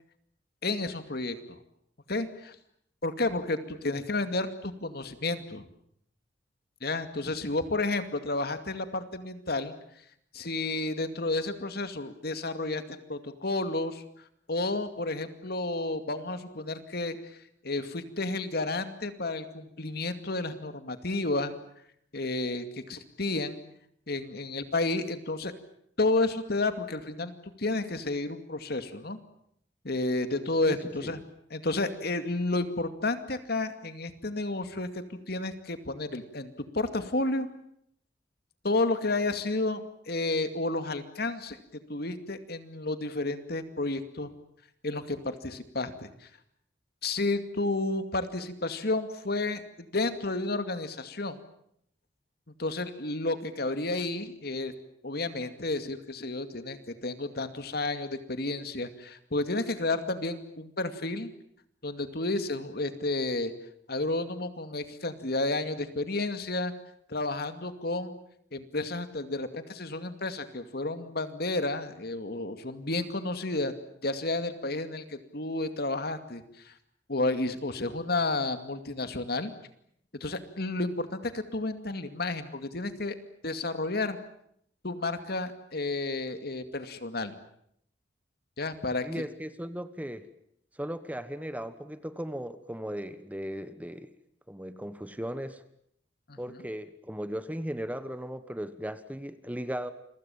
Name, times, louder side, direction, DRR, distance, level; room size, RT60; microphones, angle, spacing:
voice 1, 0.6-1.6 2.1-2.6 3.0-5.6 6.8-9.7 10.3-14.0 14.5-17.2 17.6-21.5 22.1-23.6 24.1-25.5 26.0-27.3 27.6-29.2 29.8-31.2 31.5-37.5 38.6-39.8 40.1-41.6 41.9-44.3 44.8-46.1 47.0-51.4 52.6-54.7 55.0-61.3 61.8-63.5 63.9-66.7 67.1-68.2 68.5-73.7 74.0-76.7 77.1-79.5 80.2-83.2 83.4-84.2 84.8-87.3 88.6-89.2 96.3-96.4, left 2 dB, 60° left, 9 dB, 2.4 m, -31 dB
voice 2, 30.6-31.1 89.0-90.3 90.8-94.1 94.5-95.6 96.4-99.9, equal, 10° right, 12 dB, 1.2 m, -37 dB
29.0 x 24.0 x 7.2 m, 0.70 s
head